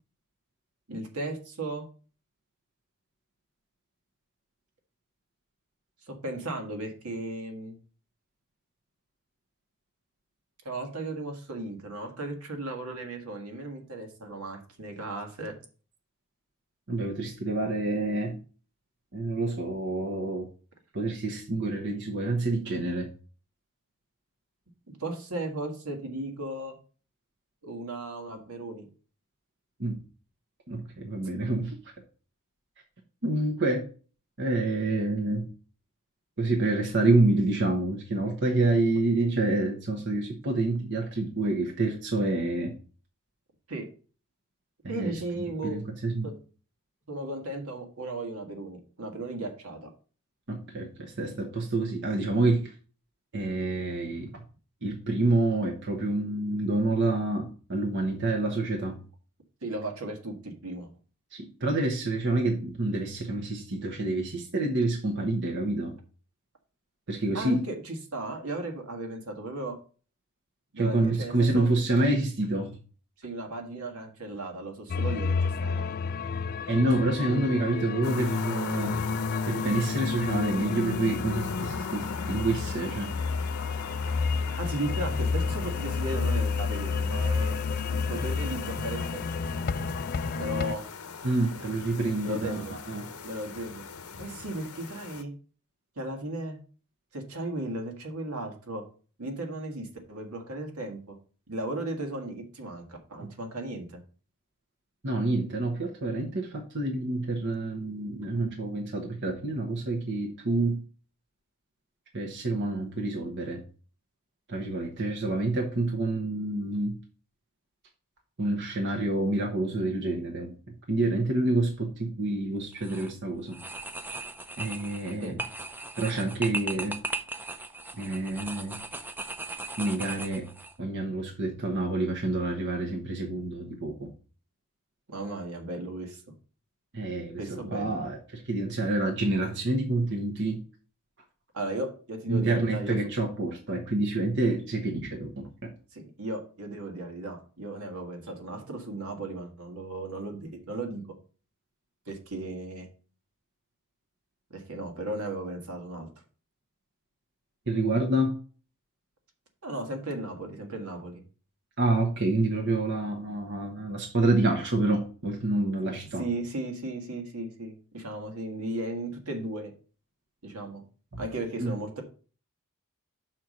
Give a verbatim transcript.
Il terzo, sto pensando perché cioè, una volta che ho rimosso l'inter, una volta che c'ho il lavoro dei miei sogni, a me non mi interessano macchine, case. Vabbè, potresti levare, eh, non lo so, potresti estinguere le disuguaglianze di genere. Forse, forse ti dico una, una Peroni. Mm, ok, va bene. Comunque, Comunque, eh, così per restare umili, diciamo, perché una volta che hai, cioè, sono stati così potenti gli altri due, che il terzo è, Sì, è sì, sì, esprimibile in boh, qualsiasi... so- sono contento, ora voglio una Peroni, una Peroni ghiacciata. Ok, ok, stai, stai a posto così. Ah, diciamo che eh, il primo è proprio un dono alla- all'umanità e alla società. Sì, lo faccio per tutti il primo. Sì, però deve essere, cioè, non è che non deve essere mai esistito, cioè deve esistere e deve scomparire, capito? Perché così, Anche ci sta, io avrei, avrei pensato proprio, cioè, come, cioè nel come se non senso, fosse mai esistito. sì, una pagina cancellata, lo so solo io che c'è stato. Eh no, però secondo me, capito, proprio per, per il benessere sociale è meglio proprio che come se si estinguisse, cioè. Anzi, di più anche il terzo desiderio non è la Peroni, ma è il potere di bloccare il tempo. Però Mm, te lo me riprendi lo da... tengo, no. me lo tengo. Eh sì, perché sai che alla fine se c'hai quello, se c'è quell'altro, l'Inter non esiste, puoi bloccare il tempo. Il lavoro dei tuoi sogni che ti manca? Non ti manca niente. No, niente, no, più che altro veramente il fatto dell'Inter ehm, non ci avevo pensato, perché alla fine è una cosa che tu, cioè essere umano, non puoi risolvere, tra virgolette, cioè solamente appunto con uno scenario miracoloso del genere. E quindi è veramente l'unico spot in cui può succedere questa cosa. Sì. Eh, però c'è anche eh, negare ogni anno lo scudetto al Napoli facendolo arrivare sempre secondo di poco. Mamma mia, bello questo. Eh, questo Questo bello. qua è perché devi considerare la generazione di contenuti Allora, io, io ti devo dire la verità, internet io, che so- ciò porta e quindi sicuramente sei felice dopo. Eh, sì, io, io devo dire la verità. Io ne avevo pensato un altro sul Napoli, ma non lo, non lo de- non lo dico. Perché, perché no, però ne avevo pensato un altro. Che riguarda? No, no, sempre il Napoli, sempre il Napoli. Ah, ok, quindi proprio la, la squadra di calcio però, non la città. Sì, sì, sì, sì, sì, sì, diciamo sì, in, in tutte e due, diciamo. Anche perché sono Mm. molto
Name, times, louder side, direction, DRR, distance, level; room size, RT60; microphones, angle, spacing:
voice 1, 0.9-1.9 6.1-7.8 10.6-15.6 25.0-26.8 27.6-28.9 43.7-43.9 44.9-45.8 46.2-46.3 47.1-49.9 59.6-60.9 67.3-69.8 70.7-71.7 73.2-75.9 84.6-87.6 87.9-89.3 90.4-90.9 92.2-92.7 93.2-93.8 94.2-95.3 95.9-96.6 97.1-98.9 99.2-101.2 101.5-104.0 125.2-125.4 135.1-136.2 137.4-138.1 141.5-143.0 145.9-151.2 152.1-152.9 154.5-156.1 159.6-161.2 166.2-169.7 170.4-170.8 171.2-172.0, right 2 dB, 75° right, 3 dB, 1.7 m, -36 dB
voice 2, 16.9-18.4 19.1-20.5 20.9-23.1 29.8-30.0 30.7-31.7 33.2-33.9 34.4-35.5 36.4-42.7 44.8-45.2 45.6-46.3 50.5-52.7 53.3-54.4 54.8-59.0 61.3-65.9 67.1-67.6 70.8-72.8 76.7-78.9 79.5-83.1 91.2-93.1 105.0-110.8 112.1-113.6 114.5-116.9 118.4-120.5 120.9-123.6 124.6-125.4 126.0-127.0 128.0-128.8 129.8-130.5 130.8-134.1 136.9-140.6 142.3-145.7 157.7-158.4 161.8-166.2 171.1-171.2 171.6-171.7, right 2 dB, 50° right, 1 dB, 1.0 m, -28 dB
sound 1, 74.9-90.8, left 4 dB, 40° left, 0.3 m, -30 dB
sound 2, 78.0-95.2, left 5 dB, 75° left, 0.8 m, -40 dB
sound 3, 122.7-123.1 123.5-130.7, right 2 dB, 10° right, 0.5 m, -37 dB
6.0 x 4.4 x 6.4 m, 0.39 s
head